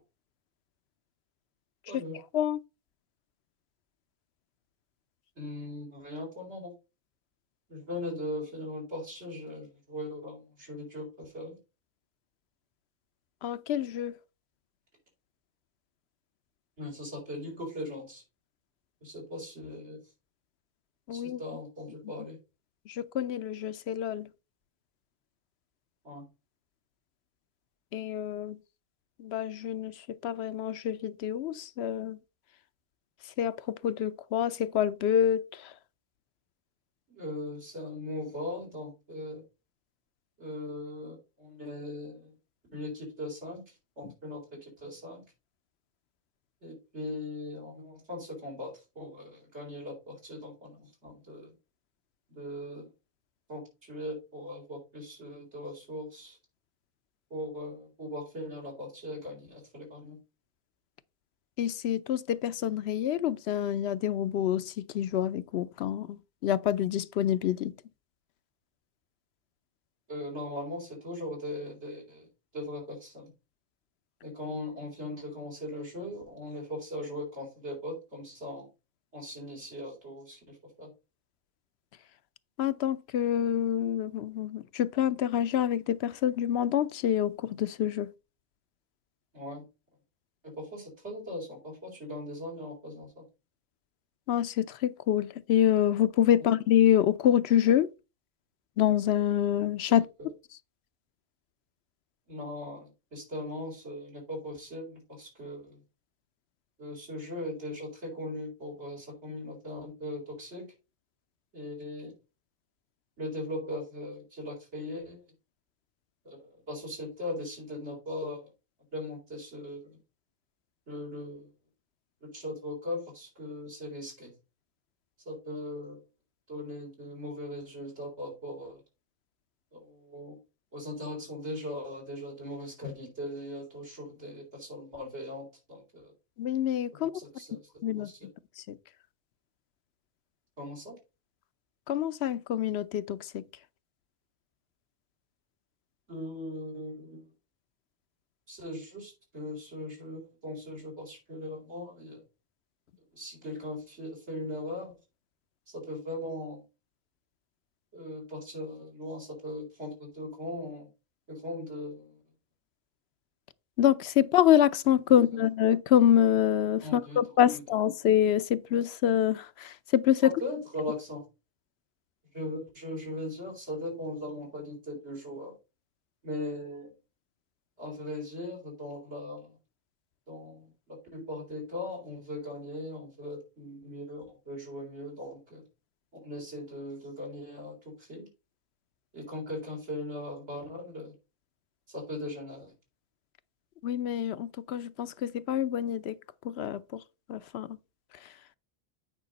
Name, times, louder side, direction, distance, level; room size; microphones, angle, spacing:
voice 1, 1.9-2.2 5.4-6.7 7.7-11.6 16.8-18.2 19.0-20.0 21.1-22.4 26.0-26.3 37.1-39.4 40.4-42.3 42.7-45.2 46.6-51.5 52.3-52.9 53.5-56.4 57.3-60.2 70.1-72.3 72.5-73.3 74.2-78.7 79.1-80.9 89.3-89.6 90.4-93.2 99.9-100.3 102.3-105.8 106.8-110.7 111.5-112.1 113.2-115.3 116.2-118.5 118.9-120.0 120.9-121.5 122.2-124.3 125.3-126.0 126.5-128.8 129.7-130.4 130.7-136.1 137.1-138.3 140.6-141.0 146.1-147.3 148.5-152.2 153.1-155.0 155.7-156.6 157.9-160.9 161.3-162.2 165.1-165.4 166.8-167.6 170.2-171.2 172.3-175.6 176.2-176.9 177.8-179.6 180.3-185.6 186.1-188.3 189.1-191.1 191.9-192.7, left 1 dB, 90° right, 4.4 m, -39 dB
voice 2, 13.4-14.1 21.1-21.4 22.9-24.3 27.9-28.6 29.2-32.2 33.4-35.7 61.6-67.7 82.6-88.1 94.3-97.9 98.8-100.0 136.4-137.1 137.8-138.1 138.7-138.8 141.9-143.4 163.8-170.3 193.8-196.2 196.4-197.0 197.3-197.8, left 10 dB, 75° left, 0.8 m, -26 dB
9.2 x 5.0 x 4.0 m
omnidirectional pair, 1.1 m